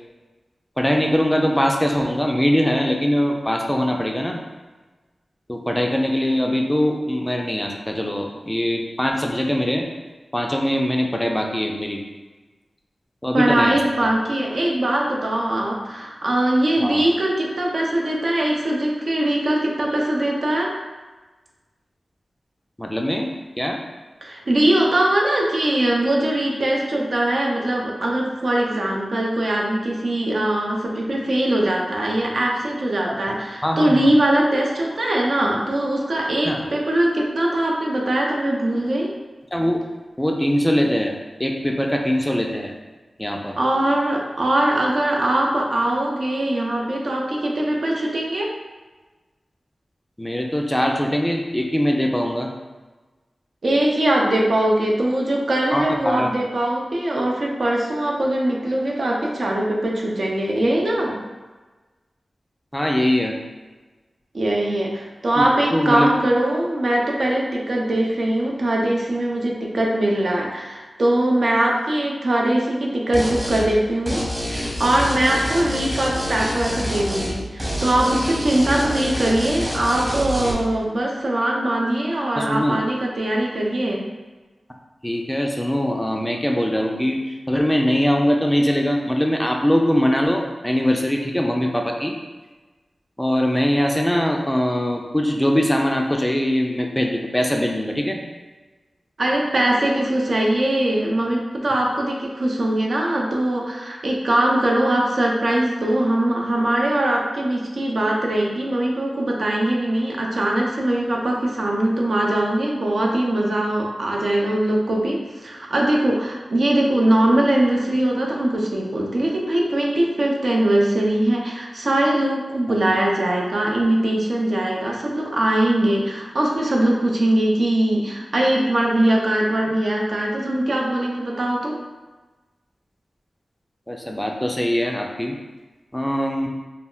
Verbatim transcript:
पढ़ाई नहीं करूँगा तो पास कैसे होऊंगा? मिड है लेकिन पास तो होना पड़ेगा ना। तो पढ़ाई करने के लिए अभी तो मैं नहीं आ सकता। चलो ये पांच सब्जेक्ट है मेरे, पांचों में मैंने पढ़ाई बाकी है मेरी, तो अभी तो नहीं आ पढ़ाई सकता। बाकी है। एक बात बताओ आप, अ, ये री हाँ, का कितना पैसा देता है? एक सब्जेक्ट के री का कितना पैसा देता है? मतलब में क्या? री होता होगा ना कि वो जो री टेस्ट होता है, मतलब अगर फॉर एग्जांपल कोई आदमी किसी सब्जेक्ट में फेल हो जाता है या एब्सेंट हो जाता है, हाँ तो हाँ री हाँ। वाला टेस्ट होता है ना, तो उसका अच्छा एक पेपर में कितना था आपने बताया तो मैं भूल गई। अच्छा, वो वो तीन सौ लेते हैं, एक पेपर का तीन सौ लेते हैं यहाँ पर। और और अगर आप आओगे यहाँ पे तो आपके कितने पेपर छूटेंगे? मेरे तो चार छूटेंगे, एक ही मैं दे पाऊंगा। एक ही आप दे पाओगे, तो वो जो कल हाँ है वो आप दे बारह। पाओगे, और फिर परसों आप अगर निकलोगे तो आपके चारों पेपर छूट जाएंगे, यही ना? हाँ यही है। यही है। तो तो, आप एक तो काम मतलब करो, मैं तो पहले टिकट देख रही हूँ, थर्ड एसी में मुझे टिकट मिल रहा है, तो मैं आपकी एक थर्ड एसी की टिकट बुक कर देती हूँ, और मैं आपको री का भी पैसा वैसा दे दूँगी। तो आप उसकी चिंता तो नहीं करिए, आप अ, बस सामान बांधिए और आप सुनो, आने का तैयारी करिए। ठीक है सुनो, अ, मैं क्या बोल रहा हूँ कि अगर मैं नहीं आऊँगा तो नहीं चलेगा? मतलब मैं आप लोग को मना लो एनिवर्सरी, ठीक है, मम्मी पापा की। और मैं यहाँ से ना अ, कुछ जो भी सामान आपको चाहिए ये मैं भेज दूँगा, पैसा भेज दूँगा, ठीक है। अरे पैसे किसको चाहिए? मम्मी पापा तो आपको देख के खुश होंगे ना। तो एक काम करो, आप सरप्राइज दो, हम हमारे और आपके बीच की बात रहेगी, मम्मी पापा को बताएंगे भी नहीं, अचानक से मम्मी पापा के सामने तुम आ जाओगे, बहुत ही मजा आ जाएगा उन लोग को भी। और देखो, ये देखो, नॉर्मल एनिवर्सरी होता तो हम कुछ नहीं बोलते, लेकिन भाई ट्वेंटी फिफ्थ एनिवर्सरी है, सारे लोगों को बुलाया जाएगा, इनविटेशन जाएगा, सब लोग आएंगे, और उसमें सब लोग पूछेंगे कि अरे तुम्हारा भैया कहाँ है, तुम्हारा भैया कहाँ है, तो हम क्या बोलेंगे बताओ तो? वैसे बात तो सही है आपकी।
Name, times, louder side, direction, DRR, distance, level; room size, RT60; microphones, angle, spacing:
voice 1, 0.8-4.4 5.5-9.9 10.3-12.0 13.2-14.1 16.8-17.0 22.8-23.3 23.6-23.8 33.1-33.3 33.6-34.1 36.4-36.7 39.5-39.8 40.2-42.7 43.2-43.6 50.2-52.5 55.7-56.3 62.7-63.4 65.4-66.1 82.4-82.8 85.0-92.1 93.2-98.2 122.7-122.9 133.9-135.4 135.9-136.5, equal, 10° left, 1 dB, 0.3 m, -22 dB
voice 2, 13.3-20.7 24.2-39.1 43.6-48.5 53.6-61.2 64.3-84.0 99.2-131.8, right 1 dB, 65° right, -1 dB, 0.5 m, -21 dB
sound 1, 73.1-73.7 74.1-77.3 77.6-80.5, equal, 10° right, 0.9 m, -27 dB
2.2 x 2.1 x 3.6 m, 1.2 s
wide cardioid pair, 80°, 0 cm